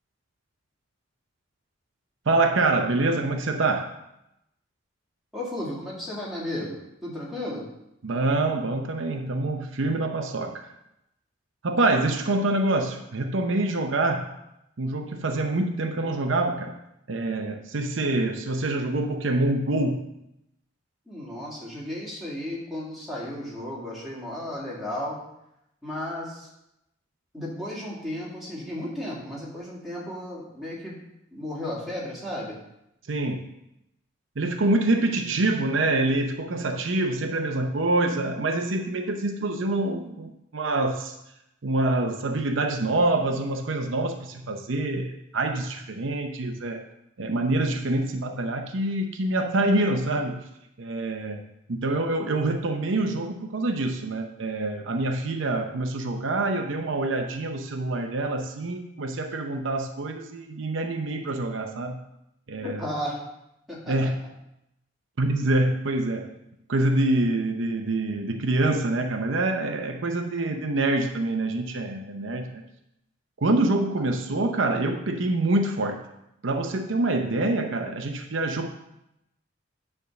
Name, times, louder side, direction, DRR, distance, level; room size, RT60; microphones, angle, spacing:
voice 1, 2.3-3.9 8.0-10.7 11.6-14.3 14.8-16.8 17.1-20.0 33.1-33.5 34.4-41.2 41.6-46.8 47.2-50.4 50.8-51.4 51.7-62.0 62.5-62.8 63.9-64.2 65.2-66.3 66.7-72.6 73.4-76.0 76.4-78.7, right 2 dB, 70° right, 4 dB, 0.7 m, -26 dB
voice 2, 5.3-7.6 21.1-25.2 25.8-26.5 27.3-31.0 31.3-32.6 62.6-63.2 63.7-63.9, left 1 dB, ahead, -7 dB, 2.2 m, -34 dB
9.4 x 3.6 x 6.4 m, 0.84 s
head